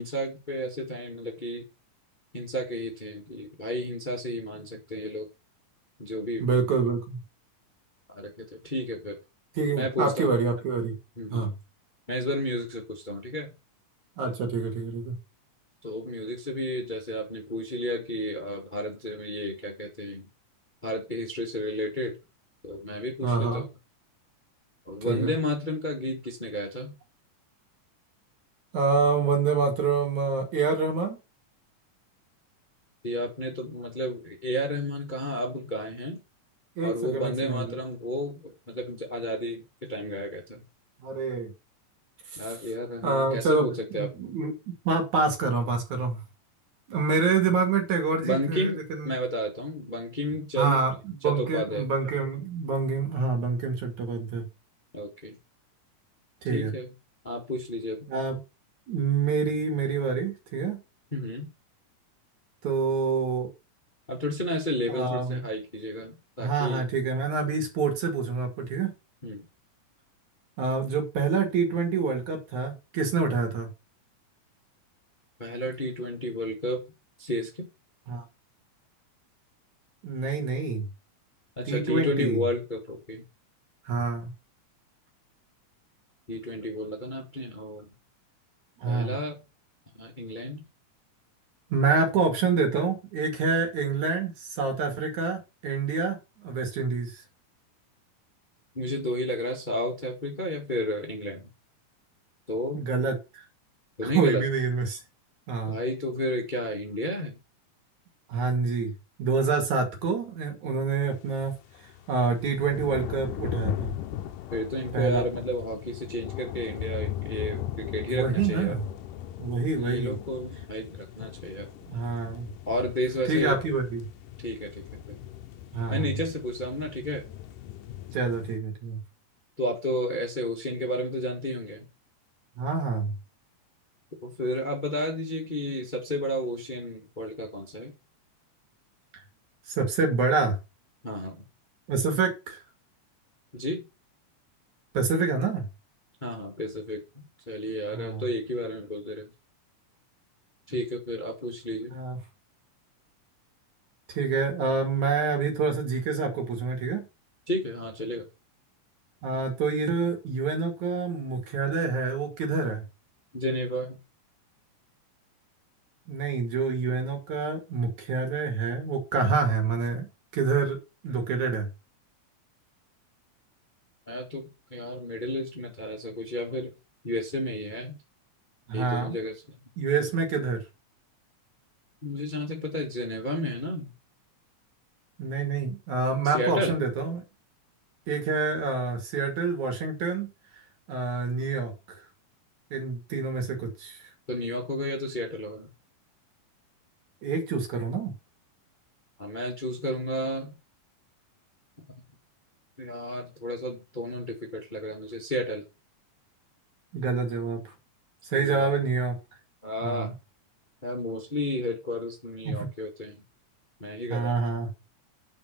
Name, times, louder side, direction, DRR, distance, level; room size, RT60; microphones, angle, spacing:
voice 1, 0.0-1.6 2.3-5.3 6.0-6.4 8.1-9.2 9.8-10.3 11.2-11.5 12.1-13.5 15.8-20.3 20.8-22.1 22.6-23.7 24.9-26.9 33.0-36.2 36.8-40.6 42.3-44.1 48.2-50.8 51.2-51.9 54.9-55.4 56.5-56.9 57.2-58.1 61.1-61.5 64.1-66.8 69.2-69.4 75.4-76.8 77.2-77.7 81.6-83.2 86.3-87.9 88.8-89.4 90.0-90.6 98.7-101.5 102.5-102.9 104.0-104.4 105.7-107.4 114.5-117.6 117.9-118.7 119.7-121.7 122.7-123.5 124.4-125.2 125.9-127.3 129.6-131.8 134.2-137.9 141.0-141.5 143.5-143.8 146.2-147.0 147.5-149.3 150.7-152.0 157.5-158.3 163.3-164.0 174.1-176.7 177.0-178.0 178.7-179.3 182.0-183.9 186.2-186.8 194.3-195.7 199.2-200.5 202.8-205.6 208.3-208.7 209.6-210.1 210.8-213.2 213.8-214.4, left 1 dB, 20° left, 1 dB, 1.4 m, -32 dB
voice 2, 6.4-7.2 9.6-11.0 11.3-11.5 14.2-15.2 23.2-23.6 25.0-25.3 28.7-31.2 36.8-37.8 41.0-41.5 42.3-42.5 43.0-46.2 46.9-49.1 50.6-54.5 56.4-56.7 58.1-58.4 58.9-60.8 62.6-63.5 64.9-65.4 66.4-68.9 70.6-73.7 78.1-78.2 80.0-80.8 81.7-82.4 83.9-84.3 88.8-89.2 91.7-97.2 102.7-103.4 104.0-105.0 105.5-105.8 108.3-108.9 109.2-111.5 112.1-113.9 114.9-115.2 118.1-118.8 119.4-120.2 121.9-122.5 123.3-124.1 125.7-126.1 128.1-129.0 132.6-133.1 139.7-140.6 141.9-142.6 144.9-145.7 147.9-148.3 151.9-152.2 154.1-157.0 159.2-162.8 166.1-170.1 170.3-170.8 171.0-171.7 178.7-179.2 179.8-180.6 185.2-187.2 188.1-190.3 190.9-192.0 192.7-194.0 197.2-198.1 206.9-207.6 208.2-209.2 209.8-210.1 212.5-212.7 214.1-214.7, right 4 dB, 65° right, 3 dB, 3.8 m, -27 dB
sound 1, 111.2-128.6, left 12 dB, 85° left, 2.5 m, -38 dB
9.3 x 5.3 x 5.9 m, 0.28 s
omnidirectional pair, 3.7 m